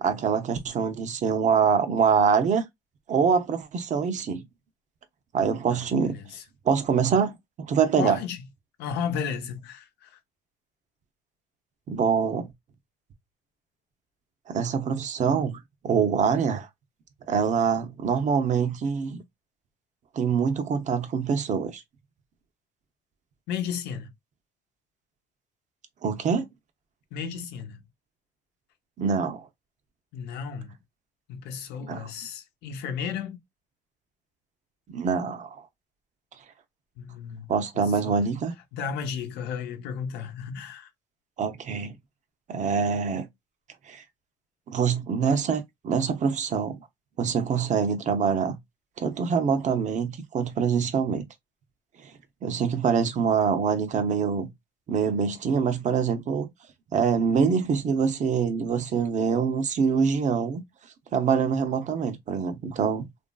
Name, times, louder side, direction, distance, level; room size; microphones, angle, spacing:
voice 1, 0.0-2.6 3.1-4.4 5.3-6.2 6.7-8.2 11.9-12.5 14.5-16.7 17.3-19.2 20.1-21.8 26.0-26.5 29.0-29.5 31.9-32.1 34.9-35.6 37.5-38.5 41.4-42.0 42.5-43.3 43.9-44.0 44.7-46.8 47.2-48.6 49.0-51.3 52.0-52.1 52.4-54.5 54.9-56.5 56.9-60.6 61.1-63.1, right 6 dB, 45° right, 0.6 m, -25 dB
voice 2, 5.7-6.4 8.0-8.4 8.8-10.2 23.5-24.1 27.1-27.8 30.1-30.8 31.3-33.4 37.0-38.2 38.7-40.9, left 7 dB, 80° left, 0.7 m, -34 dB
3.0 x 2.5 x 2.3 m
cardioid pair, 110°, 17 cm